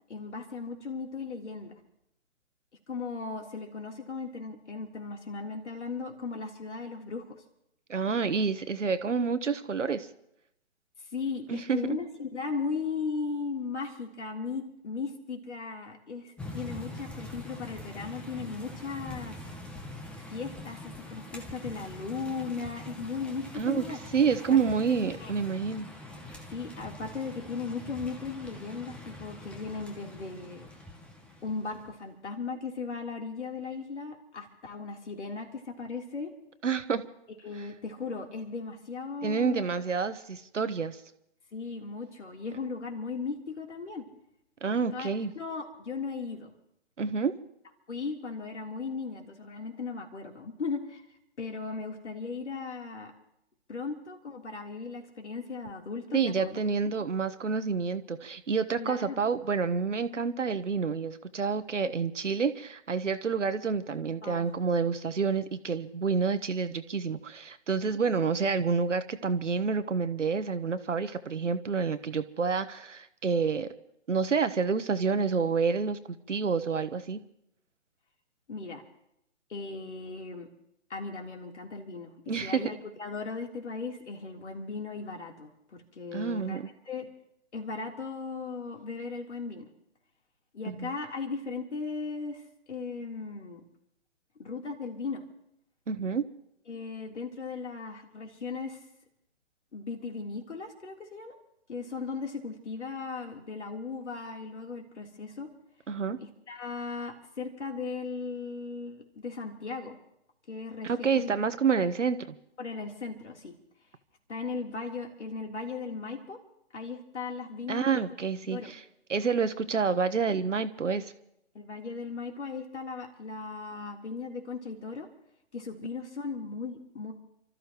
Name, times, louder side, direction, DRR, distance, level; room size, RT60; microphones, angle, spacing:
voice 1, 0.1-1.7 2.9-7.4 11.1-19.4 20.3-24.0 24.5-24.8 25.1-25.3 26.5-30.7 31.4-36.3 37.4-39.7 41.5-44.0 44.9-45.1 45.4-46.5 47.9-51.0 51.4-53.1 53.7-56.6 58.8-59.2 64.2-64.4 78.5-78.8 79.5-80.5 80.9-86.6 86.9-87.1 87.5-89.7 90.5-92.4 92.7-93.7 94.4-95.2 96.7-98.8 99.7-101.4 101.7-105.5 106.2-110.0 110.5-111.3 112.6-113.5 114.3-116.4 116.7-118.0 118.5-118.7 121.5-125.1 125.5-127.1, left 4 dB, 70° left, 2 dB, 3.6 m, -37 dB
voice 2, 7.9-10.1 11.5-12.0 23.6-23.8 24.1-25.9 36.6-37.0 37.6-37.7 39.2-41.0 44.6-45.3 47.0-47.3 56.1-73.7 74.1-76.0 76.3-77.2 82.3-82.7 86.1-86.7 90.6-90.9 95.9-96.2 105.9-106.2 110.8-112.4 117.7-118.8 119.1-121.1, right 5 dB, 85° right, 11 dB, 1.3 m, -28 dB
sound 1, 16.4-31.9, left 1 dB, 5° left, 0.9 m, -44 dB
29.5 x 14.0 x 3.1 m, 0.80 s
hypercardioid pair, 140°, 36 cm